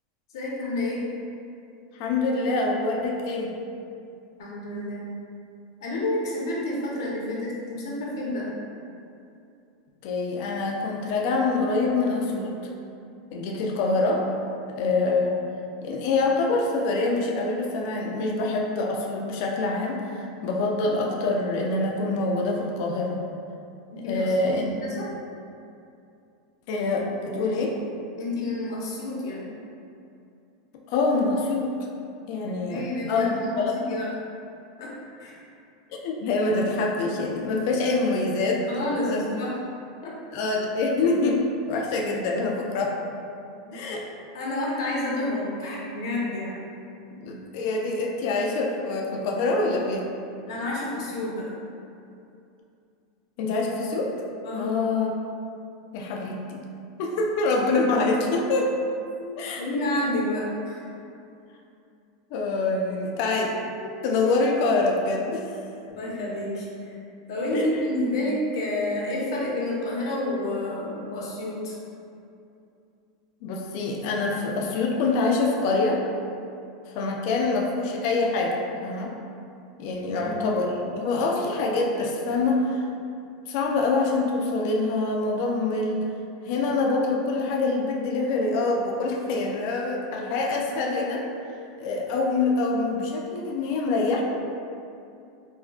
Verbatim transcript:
ازيك عاملة ايه؟ الحمد لله. اخبارك ايه؟ الحمد لله. قالوا لي انك سافرتي الفترة اللي فاتت، كنت مسافرة فين بقى؟ اوكي، انا كنت راجعه من قريب من اسيوط. جيت القاهره. آه يعني هي يعتبر سفريه مش قوي، بس انا مش بحب اسيوط بشكل عام. بفضل اكتر ان انا اكون موجوده في القاهره. انتي من اسيوط آه اساسا؟ آه بتقول ايه؟ انتي من اسيوط يعني؟ اه، من اسيوط. يعني ايه ده، انتي اه انتي محافظة ايه بقى؟ هي ما تتحبش، يعني ما فيهاش اي مميزات خالص بس. بصراحة. اه لا يعني وحشه جدا، انا بكرهها. انا واحدة عايزة تهرب بجد يعني. يعني انتي عايشه في في القاهره ولا فين؟ لا انا عايشة في اسيوط بقى. انت عايشه في اسيوط؟ اه. اه، يا حبيبتي. ربنا معاكي. خليني عندك بقى. اه يعني تعالي تنوري القاهره بجد. الله يخليكي. طب انتي بالنسبة لك آه، ايه الفرق بين القاهرة و... واسيوط؟ بصي، انا في اسيوط كنت عايشه في قريه، في مكان ما فيهوش اي حاجه، فاهمه؟ يعني يعتبر هو اه في حاجات بس، فاهمه؟ صعبه قوي عشان توصلي لها، موضوع ممل. هنا انا بطلب كل حاجه للبيت دليفري، اه بكل يعني الحياه اسهل هنا. او او بشكل ان هي مريحه.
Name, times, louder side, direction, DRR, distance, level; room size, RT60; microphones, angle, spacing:
voice 1, 0.3-1.0 4.4-5.0 5.8-8.5 23.9-25.1 28.2-29.4 32.7-34.1 34.8-34.9 35.2-35.3 38.7-39.5 40.0-40.1 43.7-43.8 44.3-46.6 50.5-51.4 54.4-54.7 59.2-59.3 59.6-60.7 65.9-66.6 67.3-71.7 80.1-80.4, left 1 dB, 85° left, -4 dB, 0.8 m, -29 dB
voice 2, 1.9-3.5 10.0-12.6 13.3-14.2 14.8-15.4 15.8-23.2 24.0-24.7 26.7-27.8 30.9-31.7 32.3-33.8 35.9-38.6 38.9-39.2 40.3-43.0 43.7-44.0 47.1-50.1 53.4-54.1 54.5-55.1 55.9-56.6 57.0-58.8 59.4-59.7 62.3-65.5 67.5-67.9 73.4-76.0 76.9-79.1 79.8-82.8 83.5-86.0 86.4-91.2 91.8-94.2, left 3 dB, 55° left, -1 dB, 0.4 m, -25 dB
3.6 x 2.1 x 2.3 m, 2.6 s
supercardioid pair, 150°, 2 cm